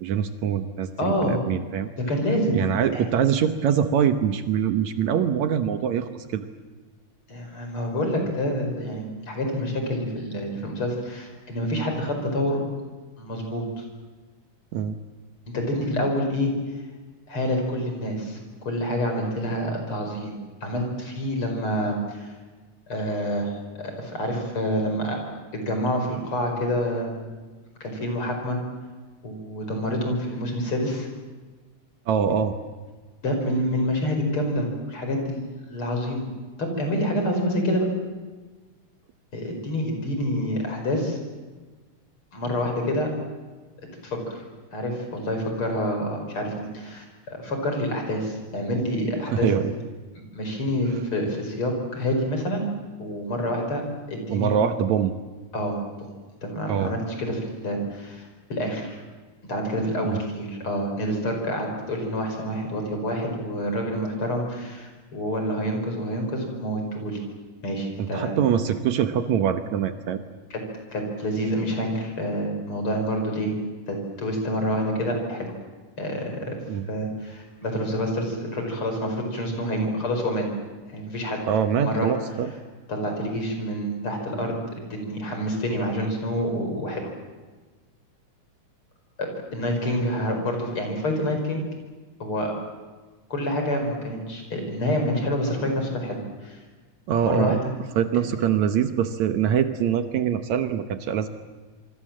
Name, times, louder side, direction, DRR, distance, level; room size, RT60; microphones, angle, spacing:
voice 1, 0.0-1.9 2.5-6.5 14.7-15.0 32.1-32.6 49.3-49.7 54.3-55.1 56.7-56.9 60.0-60.2 68.0-70.2 76.7-76.9 81.5-82.5 97.1-97.6 98.0-101.3, right 8 dB, 70° right, 9 dB, 2.3 m, -24 dB
voice 2, 1.0-1.4 2.1-2.6 2.9-3.0 7.3-12.6 13.2-13.6 15.5-16.5 17.3-20.3 20.6-22.3 22.9-23.5 23.8-25.2 25.5-27.2 27.8-28.6 29.2-31.1 33.2-36.3 36.6-37.9 39.3-41.2 42.3-43.1 44.0-44.4 44.7-49.5 50.3-52.7 53.0-53.8 54.1-54.5 55.5-56.1 56.4-59.0 59.4-67.2 67.6-68.4 70.5-70.6 70.9-73.5 73.9-75.5 76.0-76.6 76.9-80.5 80.9-81.4 81.8-82.2 82.9-84.6 84.9-87.1 89.2-91.6 92.2-92.5 93.3-96.6 97.2-97.6 98.1-98.3, equal, 40° left, 3 dB, 5.6 m, -27 dB
26.5 x 24.5 x 7.5 m, 1.3 s
omnidirectional pair, 3.6 m